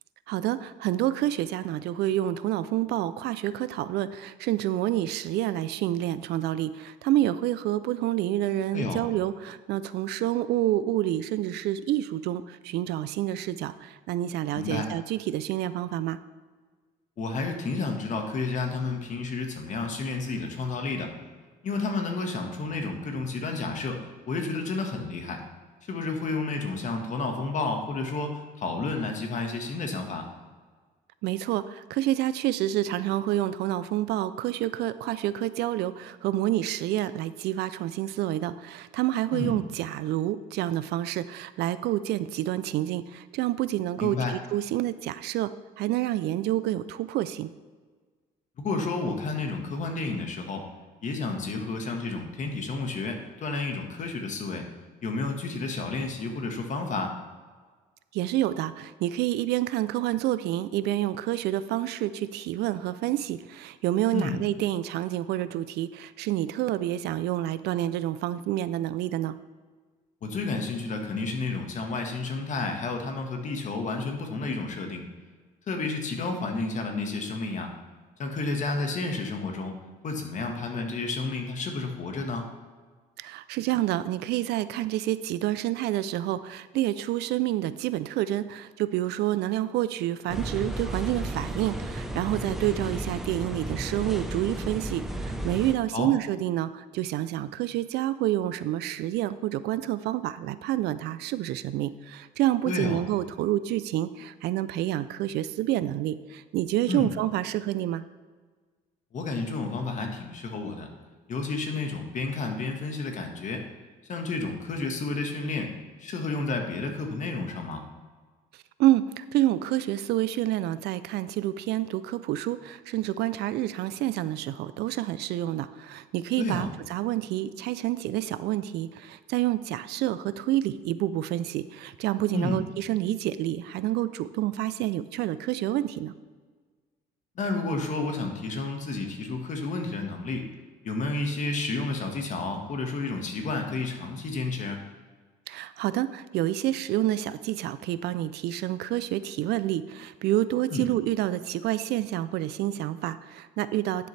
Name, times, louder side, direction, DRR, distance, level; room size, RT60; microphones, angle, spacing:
voice 1, 0.3-16.2 31.2-45.5 45.8-47.5 58.1-69.4 83.2-108.0 118.8-136.1 145.5-154.1, right 14 dB, 80° right, 14 dB, 0.4 m, -28 dB
voice 2, 8.7-9.0 14.5-14.9 17.2-21.1 21.6-25.4 25.9-30.3 39.3-39.6 44.0-44.3 48.6-50.6 51.0-54.7 55.0-57.1 64.1-64.4 70.2-75.0 75.7-77.7 78.2-79.8 80.0-82.5 95.9-96.1 102.6-103.0 106.9-107.1 109.1-110.9 111.3-113.6 114.1-115.7 116.0-117.8 126.4-126.7 132.3-132.6 137.3-140.5 140.8-144.8 150.7-150.9, left 3 dB, 45° left, 4 dB, 1.5 m, -31 dB
sound 1, 90.3-95.8, right 1 dB, ahead, 0.8 m, -33 dB
11.5 x 6.9 x 3.3 m, 1.4 s
cardioid pair, 110°, 17 cm